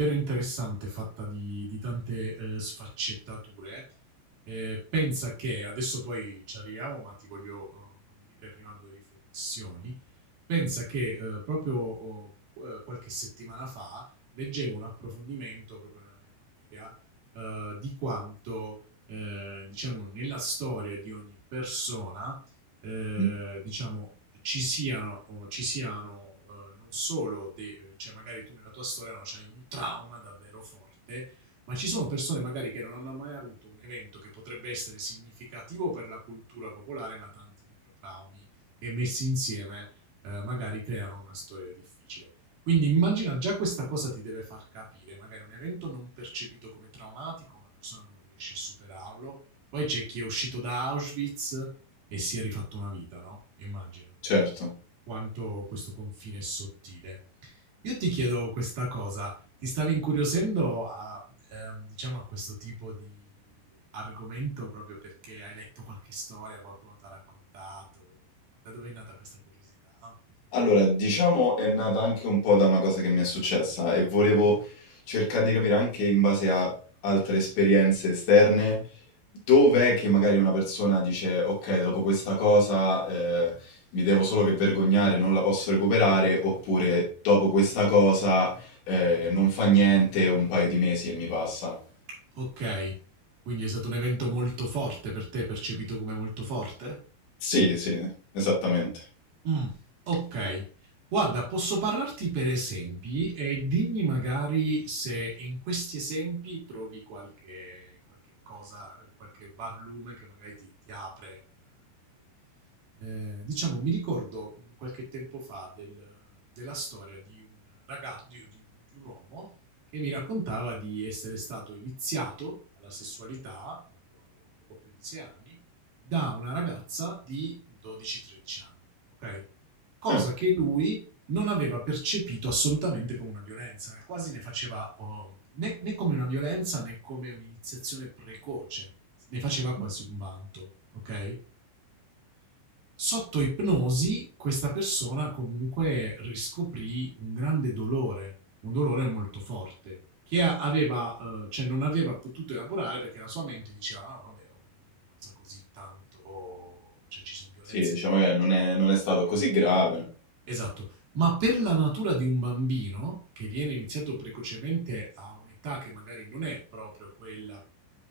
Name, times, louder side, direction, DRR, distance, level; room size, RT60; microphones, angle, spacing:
voice 1, 0.0-3.8 4.5-7.9 8.4-9.0 9.3-10.0 10.5-12.3 12.6-14.1 14.4-16.2 16.7-16.9 17.3-18.8 19.1-22.4 22.8-24.1 24.4-31.3 31.7-37.5 38.0-38.4 38.8-39.9 40.2-41.7 42.1-42.3 42.7-47.4 47.8-48.1 48.4-49.4 49.7-51.7 52.1-54.1 55.1-57.2 57.4-57.5 57.8-61.2 61.5-63.2 63.9-67.2 67.5-68.0 68.7-69.4 70.0-70.1 92.1-93.0 93.5-97.0 99.5-99.8 100.1-100.7 101.1-108.0 108.5-111.4 113.0-116.1 116.6-117.5 117.9-118.6 118.9-119.5 119.9-123.8 125.0-125.6 126.1-128.7 129.2-129.4 130.0-138.9 139.3-140.7 140.9-141.4 143.0-148.3 148.6-150.0 150.3-154.4 155.2-157.9 160.5-160.9 161.2-167.6, right 2 dB, 55° right, -4 dB, 3.4 m, -33 dB
voice 2, 54.2-54.7 70.5-76.8 77.0-78.8 79.5-91.8 97.4-99.0 130.1-130.2 157.7-160.0, equal, 65° left, -4 dB, 4.6 m, -23 dB
10.5 x 4.7 x 2.6 m, 0.38 s
omnidirectional pair, 5.7 m